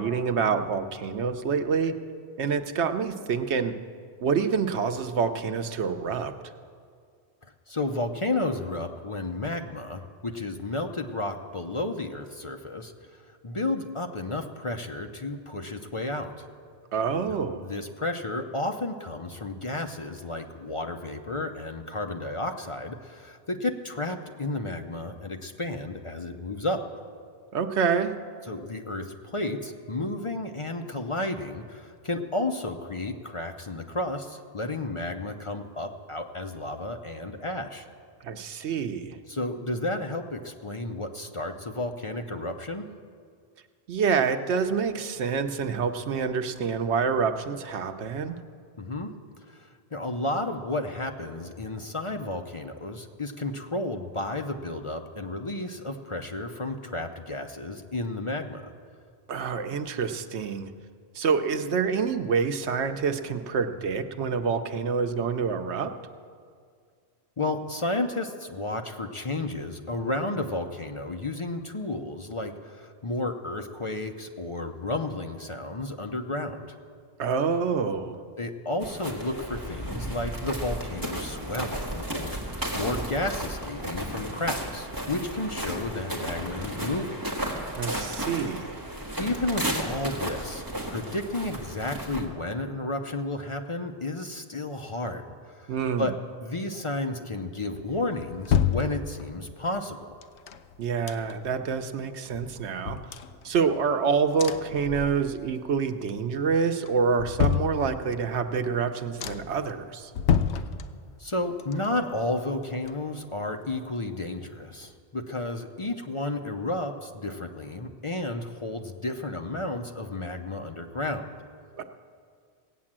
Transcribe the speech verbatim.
Reading about volcanoes lately, and it's got me thinking, what even causes volcanoes to erupt? So, volcanoes erupt when magma, which is melted rock below the Earth's surface, builds up enough pressure to push its way out. Now, Oh, this pressure often comes from gases like water vapor and carbon dioxide that get trapped in the magma and expand as it moves up. okay. So, the Earth's plates moving and colliding can also create cracks in the crust, letting magma come up out as lava and ash. I see. So, does that help explain what starts a volcanic eruption? Yeah, it does make sense and helps me understand why eruptions happen. hmm Now, a lot of what happens inside volcanoes is controlled by the buildup and release of pressure from trapped gases in the magma. Oh, interesting. So, is there any way scientists can predict when a volcano is going to erupt? Well, scientists watch for changes around a volcano using tools like more earthquakes or rumbling sounds underground. Oh, They also look for things like the volcano swelling or gas escaping from cracks, which can show that magma is moving. I see. Even with all this, predicting exactly when an eruption will happen is still hard. Hmm. But these signs can give warnings when it seems possible. Yeah, that does make sense now. So, are all volcanoes equally dangerous, or are some more likely to have big eruptions than others? So, not all volcanoes are equally dangerous because each one erupts differently and holds different amounts of magma underground.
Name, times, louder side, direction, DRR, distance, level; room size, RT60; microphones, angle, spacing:
voice 1, 0.0-1.9 2.4-3.7 4.2-6.3 16.9-17.7 27.5-28.1 38.2-39.2 43.9-48.4 59.3-60.7 61.1-65.9 77.2-78.2 87.8-88.8 95.7-96.1 100.8-103.0 103.4-110.1 121.8-121.9, right 6 dB, 85° right, 8 dB, 1.1 m, -27 dB
voice 2, 7.7-16.3 17.3-26.8 28.4-37.9 39.3-42.9 48.8-49.1 49.5-58.7 67.4-76.8 78.4-87.2 89.2-96.1 96.4-100.1 111.2-121.3, left 2 dB, 35° left, 5 dB, 0.6 m, -32 dB
sound 1, 78.8-92.3, right 1 dB, 20° right, 1.7 m, -34 dB
sound 2, 97.8-99.5 100.2-101.6 102.0-102.1 102.3-104.0 104.4-105.6 105.9-106.4 106.8-108.3 108.8-108.9 109.2-109.7 110.1-111.3 111.6-113.4 113.7-113.8, left 8 dB, 85° left, 0.9 m, -30 dB
17.0 x 8.7 x 7.4 m, 2.1 s
omnidirectional pair, 1.1 m